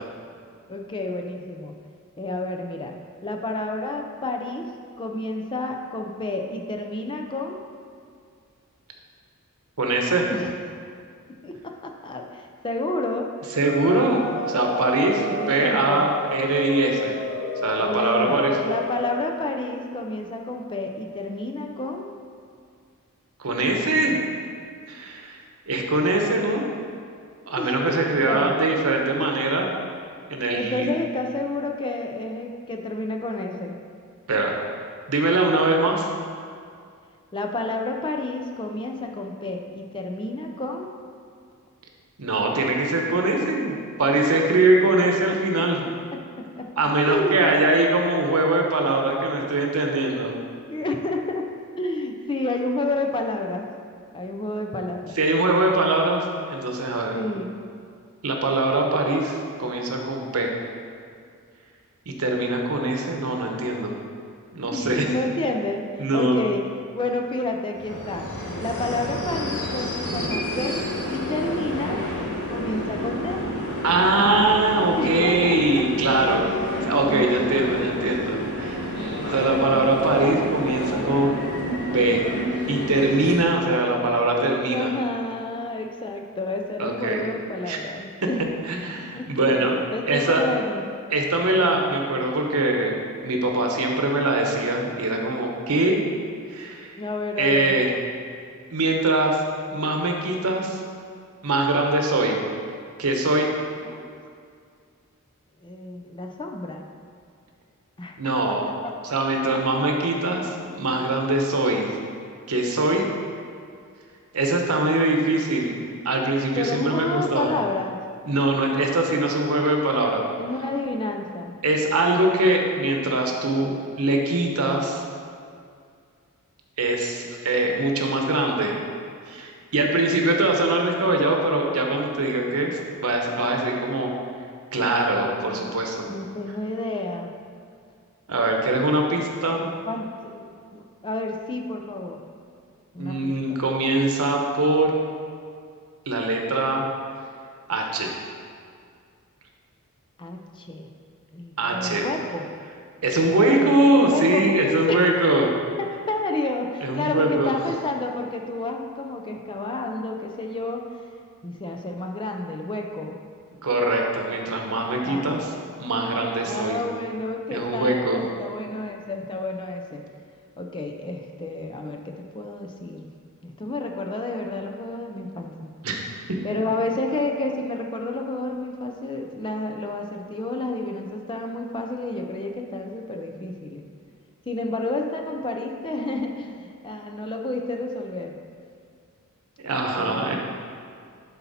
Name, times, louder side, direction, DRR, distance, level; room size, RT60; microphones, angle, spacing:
voice 1, 0.7-1.7 2.2-2.9 3.2-4.7 5.0-7.6 10.3-10.5 11.3-13.3 15.2-16.1 17.8-22.1 27.6-28.5 29.2-29.3 30.5-33.8 37.3-40.9 44.1-44.2 45.6-45.7 46.1-46.7 47.0-47.6 50.7-51.5 51.8-53.7 54.1-55.2 57.1-57.5 64.7-66.6 66.9-68.2 68.6-72.0 72.5-73.4 75.0-75.6 84.7-88.4 89.0-90.9 97.0-97.7 103.8-104.1 105.6-106.8 108.0-108.2 110.2-110.4 116.6-118.0 120.4-121.5 135.5-135.7 136.1-137.3 139.6-142.2 142.9-143.6 150.2-150.9 151.3-152.5 154.1-155.1 155.8-160.8 161.4-163.2 165.0-165.7 166.4-170.0 170.6-173.1 173.4-175.5 176.4-183.8 184.5-188.4 189.9-190.4, left 2 dB, 25° left, 3 dB, 0.5 m, -30 dB
voice 2, 9.8-10.3 13.5-15.2 15.5-17.1 17.6-18.5 23.4-24.2 24.9-25.4 25.7-26.6 27.5-29.7 30.3-30.9 34.3-34.6 35.1-36.1 42.2-45.8 46.8-50.3 55.2-57.2 58.2-59.3 59.6-60.5 62.1-63.9 64.5-65.0 66.0-66.4 73.8-76.5 76.8-81.4 81.9-82.3 82.7-84.9 86.8-87.3 87.6-87.8 88.7-89.8 90.1-90.4 91.1-92.9 93.2-96.0 96.5-96.9 97.4-97.9 98.7-99.4 99.7-100.8 101.4-102.4 103.0-103.5 108.2-108.7 109.0-110.4 110.7-111.9 112.5-113.1 114.3-117.5 118.2-120.2 121.6-125.0 126.8-128.7 129.3-134.1 134.7-136.0 138.3-139.6 143.0-144.9 146.1-146.9 147.7-148.2 151.6-152.1 153.0-155.5 156.8-157.5 163.6-165.5 165.8-166.8 167.5-168.2 175.8-176.0 189.6-190.4, right 2 dB, 85° right, 2 dB, 1.0 m, -22 dB
sound 1, 13.6-19.2, left 2 dB, 90° left, 1.1 m, -30 dB
sound 2, 67.7-83.4, equal, 55° left, 1.4 m, -29 dB
11.0 x 4.2 x 4.1 m, 2.2 s
head